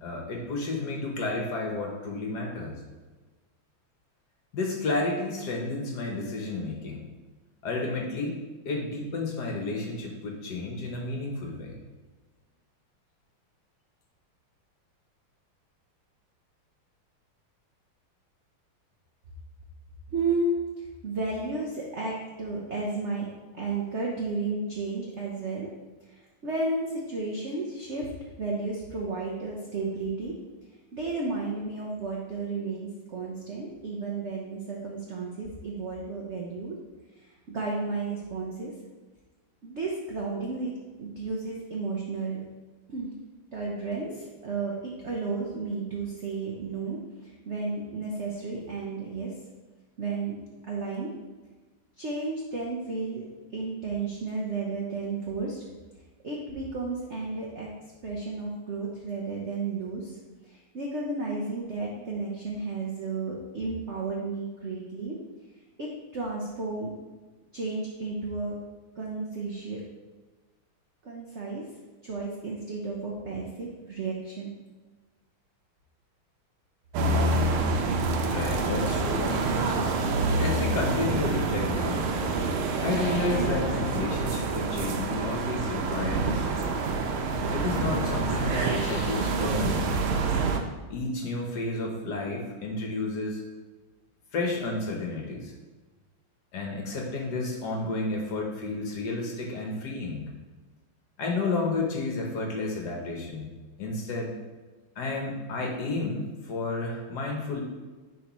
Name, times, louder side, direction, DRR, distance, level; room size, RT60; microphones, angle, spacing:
voice 1, 0.0-2.8 4.5-7.0 7.6-11.8 78.3-79.7 80.4-82.0 82.8-86.6 87.5-90.0 90.9-93.4 94.3-95.5 96.5-100.3 101.2-104.3 105.0-107.6, left 3 dB, 60° left, 0 dB, 1.4 m, -31 dB
voice 2, 20.1-23.3 23.5-25.7 26.0-28.1 28.4-30.3 30.9-36.7 37.5-38.7 39.6-42.4 42.9-43.1 43.5-47.0 47.2-49.3 50.0-50.4 50.7-51.1 52.0-53.2 53.5-55.6 56.2-57.7 58.0-60.2 60.4-65.2 65.8-66.9 67.5-68.6 69.0-69.8 71.0-71.6 72.0-74.5, right 3 dB, 70° right, -3 dB, 0.6 m, -33 dB
sound 1, 76.9-90.6, right 3 dB, 90° right, 1.6 m, -27 dB
sound 2, 82.8-85.0 86.7-89.3, left 4 dB, 85° left, 1.6 m, -41 dB
10.0 x 3.8 x 3.0 m, 1.3 s
omnidirectional pair, 2.3 m